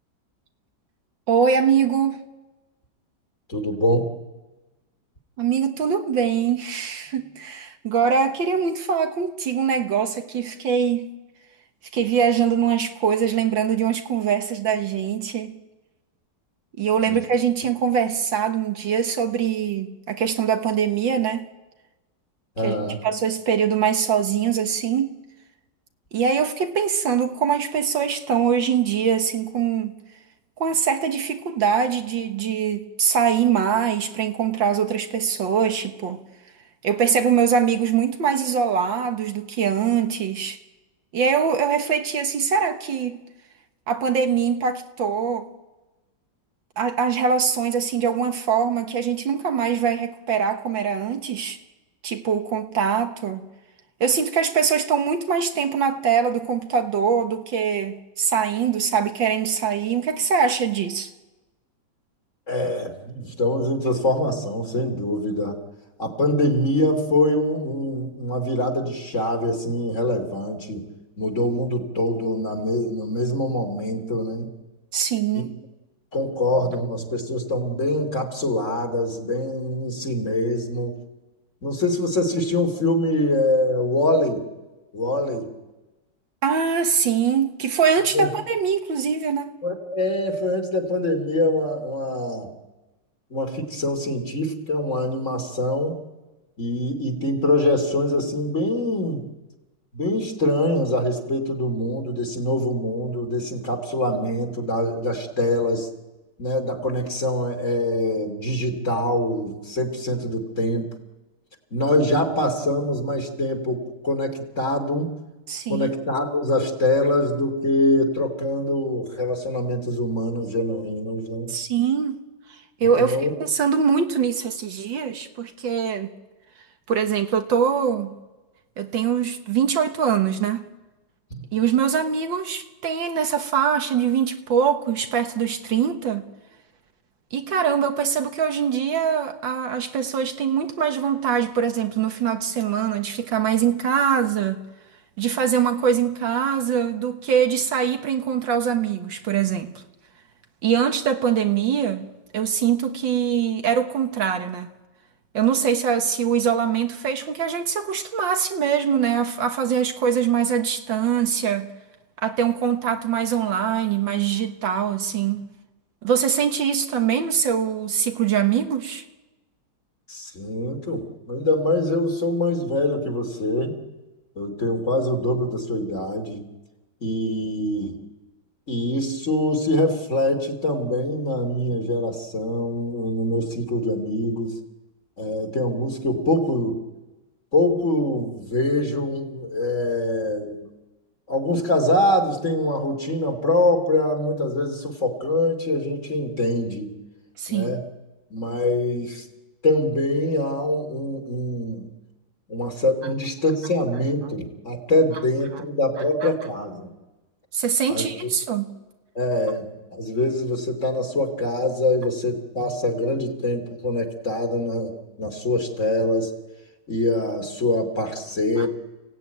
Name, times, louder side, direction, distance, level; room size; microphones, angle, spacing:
voice 1, 1.3-2.2 5.4-11.1 11.9-15.6 16.8-21.5 22.6-22.7 23.0-25.2 26.1-29.9 30.6-36.2 36.8-40.6 41.1-43.2 43.9-45.5 46.8-51.6 52.0-53.5 54.0-61.1 74.9-75.5 86.4-89.5 115.5-115.9 121.5-122.2 122.8-126.1 126.9-128.2 128.8-130.7 131.5-136.3 137.3-144.6 145.2-149.7 150.6-152.0 152.3-154.7 155.3-161.7 162.2-165.5 166.0-169.0 197.4-197.7 207.5-208.7 218.6-218.7, right 7 dB, 80° right, 2.1 m, -23 dB
voice 2, 3.5-4.1 17.1-17.2 22.6-23.0 62.5-65.5 66.0-70.9 71.2-74.5 75.3-75.5 76.1-80.9 81.6-84.4 84.9-85.5 88.1-88.3 89.6-92.5 93.3-96.0 96.6-99.2 99.9-105.9 106.4-110.9 111.7-115.1 115.7-121.6 123.0-123.3 131.3-131.4 170.1-173.8 174.4-176.4 177.0-178.0 178.7-184.6 185.2-186.8 187.5-190.6 191.3-196.9 197.5-197.8 198.3-199.2 199.6-202.0 202.5-206.9 207.9-208.1 209.1-214.9 215.2-216.3 216.9-218.7, left 1 dB, 40° left, 3.4 m, -24 dB
29.5 x 17.0 x 9.3 m
omnidirectional pair, 2.0 m